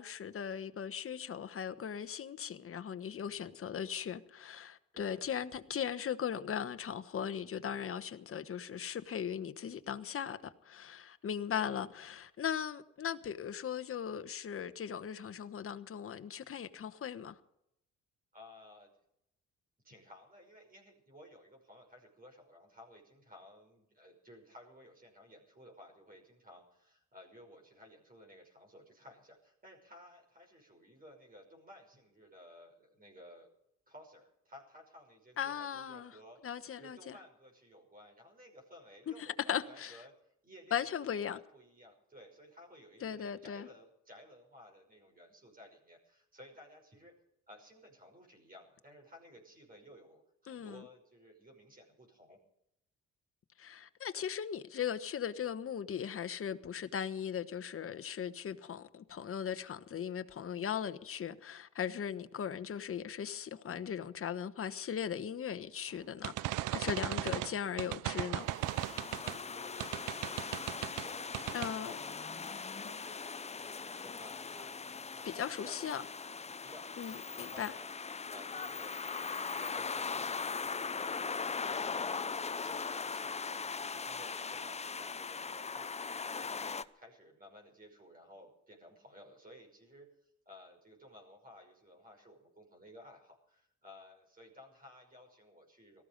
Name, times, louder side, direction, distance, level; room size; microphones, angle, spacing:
voice 1, 0.0-10.4 10.6-17.3 35.4-36.1 36.4-37.2 39.1-40.0 40.7-41.4 43.0-43.7 50.5-50.9 53.6-68.5 71.5-72.0 75.3-76.0 77.0-77.7, left 8 dB, 45° left, 1.2 m, -38 dB
voice 2, 4.9-5.3 11.5-11.8 18.3-18.9 19.8-33.5 33.9-36.4 36.8-47.1 47.5-52.4 69.2-76.1 76.6-77.9 78.3-96.0, left 1 dB, 30° right, 5.7 m, -56 dB
sound 1, 66.2-69.4 69.8-71.1 71.3-71.7, right 15 dB, 90° right, 0.6 m, -37 dB
sound 2, 68.5-86.8, left 5 dB, 20° left, 0.6 m, -40 dB
18.0 x 14.5 x 5.3 m
cardioid pair, 90°, 30 cm